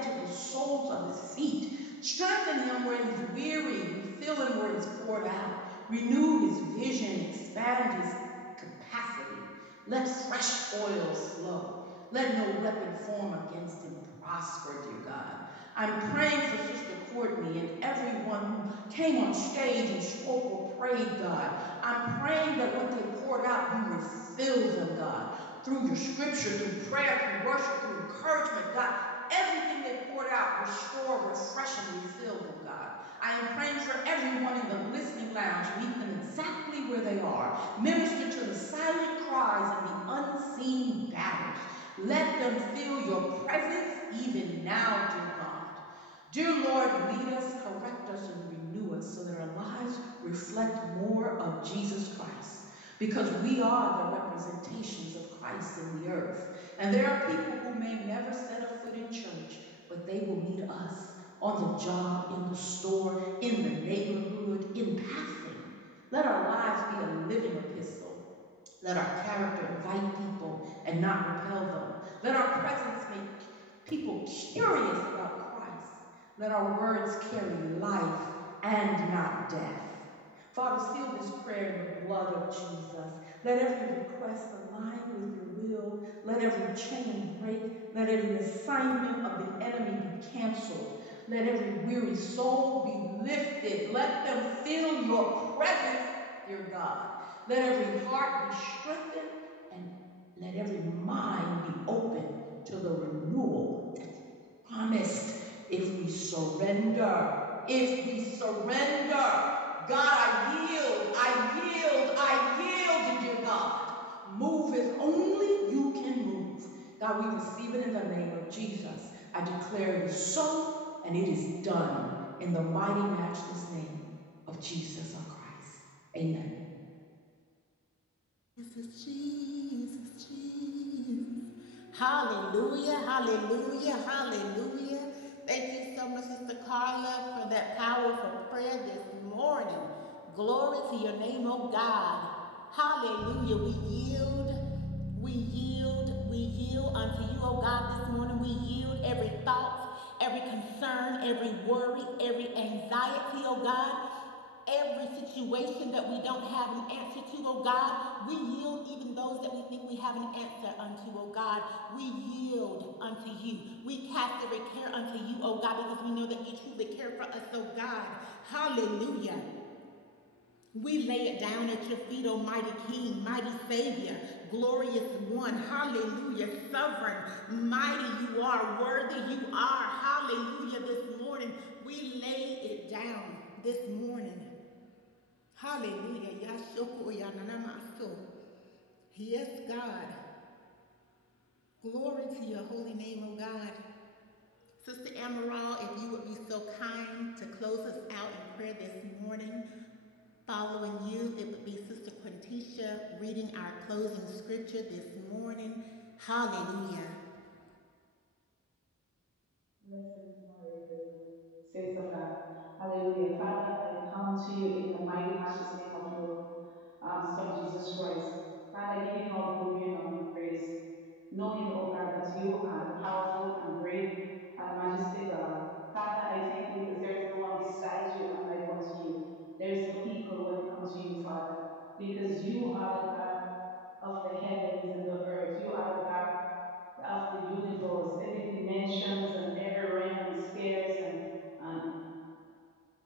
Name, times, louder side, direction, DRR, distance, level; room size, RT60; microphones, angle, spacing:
voice 1, 0.0-8.1 8.6-9.4 9.9-11.7 12.1-24.1 24.4-29.0 29.3-45.7 46.3-59.6 59.9-60.9 61.4-65.6 66.1-68.1 68.8-73.2 73.9-75.8 76.4-78.3 78.6-79.8 80.5-87.6 87.9-96.0 96.5-99.4 99.7-99.9 100.4-102.3 102.7-103.7 104.6-107.3 107.7-109.4 109.8-113.9 114.2-116.6 117.0-120.6 121.0-122.1 122.4-124.1 124.5-125.6 126.1-126.5, right 1 dB, 35° right, -4 dB, 1.9 m, -32 dB
voice 2, 128.6-139.9 140.3-142.3 142.7-144.6 145.2-154.2 154.7-169.4 170.7-184.5 185.6-188.2 189.1-190.2 191.8-193.8 194.8-199.6 200.5-205.9 206.2-207.2, left 2 dB, 70° left, 4 dB, 1.0 m, -34 dB
sound 1, 143.2-149.3, equal, 30° left, 1.2 m, -37 dB
voice 3, 209.8-211.3 211.7-212.3 212.8-216.3 217.0-218.2 218.7-220.6 221.3-224.0 224.6-225.6 225.9-229.1 229.6-231.6 232.0-233.4 234.0-236.4 237.0-241.2 241.6-241.9, equal, 50° right, -11 dB, 2.6 m, -35 dB
13.5 x 6.2 x 5.3 m, 2.3 s
head